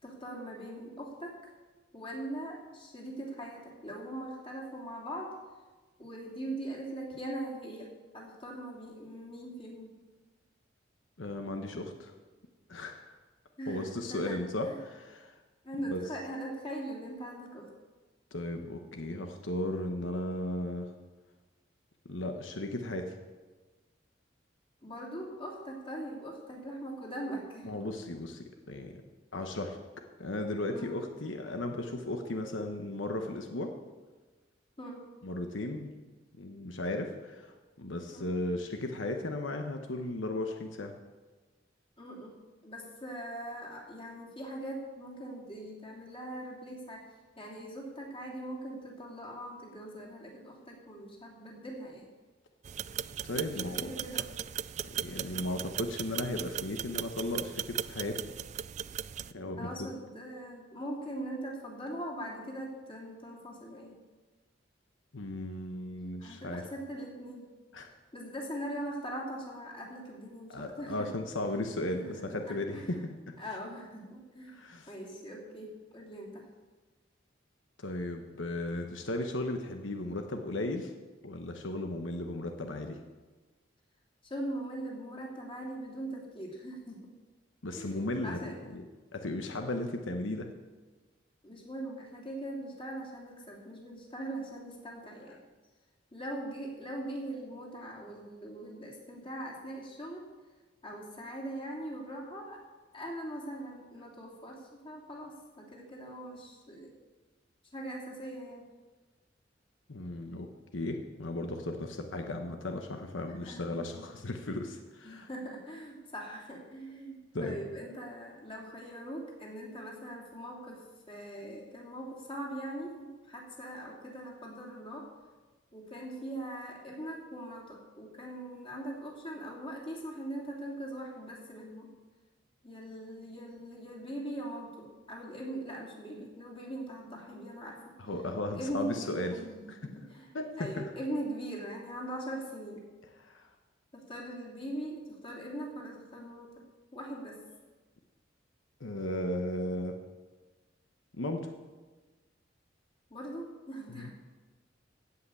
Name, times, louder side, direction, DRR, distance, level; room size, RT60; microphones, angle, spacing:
voice 1, 0.0-1.3 1.9-5.3 6.0-10.0 13.6-14.8 15.6-17.7 24.8-27.7 30.7-31.0 34.8-35.0 38.1-38.3 42.0-42.4 42.6-47.0 47.4-52.1 53.5-54.3 59.6-63.9 66.2-67.5 67.8-71.1 71.9-73.0 73.4-76.5 84.3-87.1 87.7-88.5 91.4-95.4 96.1-100.3 100.8-102.6 102.9-106.9 107.7-108.7 113.4-114.0 115.0-125.1 125.7-131.9 132.6-137.9 138.5-140.3 140.6-142.8 143.9-146.5 146.9-147.4 153.1-154.1, right 1 dB, 30° left, -2 dB, 3.1 m, -41 dB
voice 2, 11.2-12.1 12.7-13.2 13.7-15.3 15.9-16.0 18.3-20.9 22.0-23.2 27.6-29.0 29.3-29.8 30.2-33.7 35.2-35.9 36.4-40.9 53.3-53.9 54.9-58.3 59.3-59.9 65.1-66.6 67.7-67.9 70.5-73.6 74.5-74.9 77.8-80.9 81.2-83.0 87.6-88.8 89.1-90.5 109.9-110.5 110.7-115.3 117.3-117.6 138.0-139.4 139.7-139.9 140.3-140.9 143.2-143.5 148.8-149.9 151.2-151.5 153.9-154.1, left 1 dB, 90° left, 5 dB, 1.1 m, -36 dB
sound 1, 52.6-59.3, right 10 dB, 40° right, 0.3 m, -38 dB
16.0 x 5.8 x 8.4 m, 1.3 s
head